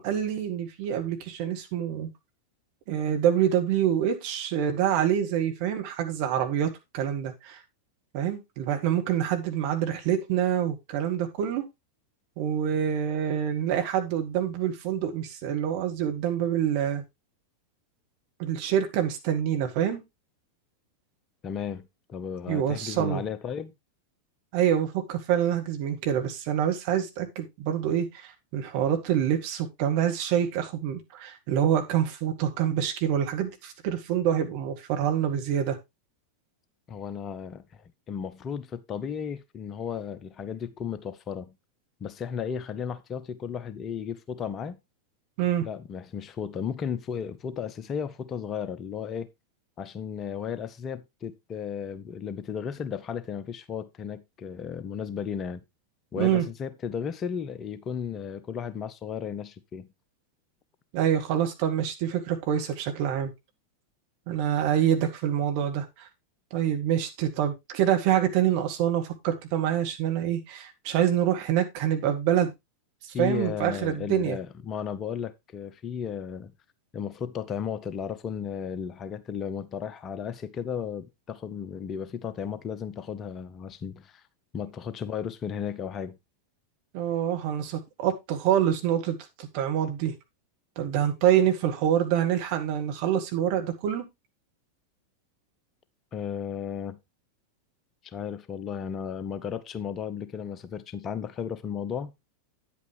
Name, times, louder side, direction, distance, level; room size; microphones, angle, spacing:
voice 1, 0.0-2.1 2.9-7.6 8.1-11.7 12.4-17.0 18.4-20.0 22.5-23.2 24.5-35.8 45.4-45.7 56.2-56.5 60.9-63.3 64.3-66.1 66.5-72.5 73.0-74.4 86.9-90.1 90.8-94.1, right 10 dB, 45° right, 1.9 m, -26 dB
voice 2, 21.4-23.7 36.9-41.5 42.0-44.8 45.6-49.3 49.8-55.6 56.1-59.9 73.1-76.5 76.9-84.2 84.5-86.2 96.1-97.0 98.0-102.1, left 7 dB, 30° left, 0.8 m, -34 dB
9.2 x 8.4 x 3.3 m
figure-of-eight pair, 90°, 0 cm